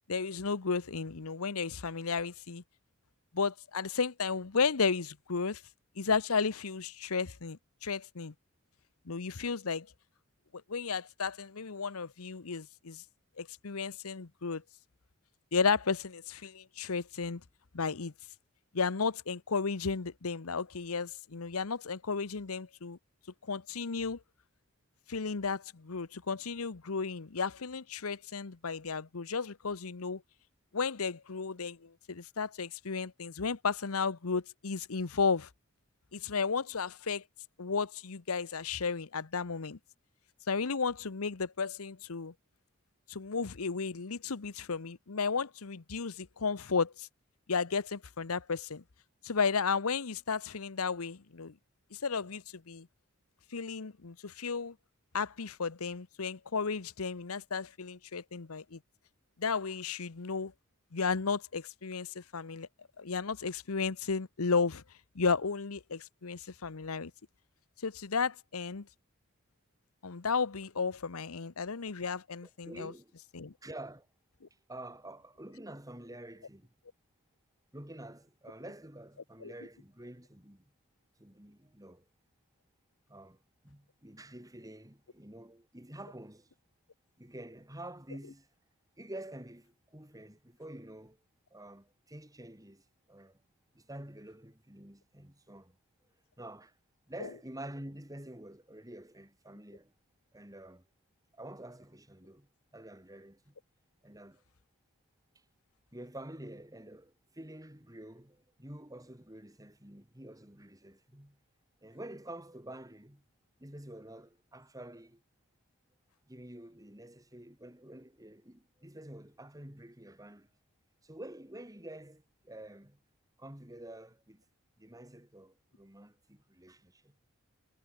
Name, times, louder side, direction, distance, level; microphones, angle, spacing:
voice 1, 0.1-2.6 3.3-5.6 6.0-8.3 9.1-9.9 10.7-13.0 13.4-14.6 15.5-17.4 17.7-18.1 18.7-23.0 23.4-24.2 25.1-30.2 30.7-35.5 36.1-37.2 37.6-39.8 40.5-42.3 43.1-47.1 47.5-48.8 49.2-51.5 51.9-52.9 53.5-54.7 55.1-58.8 59.4-60.5 60.9-62.7 63.0-64.8 65.1-67.1 67.8-68.9 70.0-72.9 73.3-73.5 79.4-79.5 97.2-97.3, left 5 dB, 90° left, 0.9 m, -33 dB
voice 2, 72.7-73.2 73.6-74.1 74.7-76.7 77.7-80.7 81.2-82.1 83.1-86.5 87.2-88.5 89.0-91.2 91.5-93.4 93.7-95.8 96.4-96.8 97.1-99.9 100.3-100.8 101.3-103.6 104.0-104.4 105.9-111.4 111.8-113.2 113.6-115.2 116.3-120.5 121.0-123.0 123.4-124.4 124.8-127.2, right 1 dB, 15° right, 3.9 m, -48 dB
head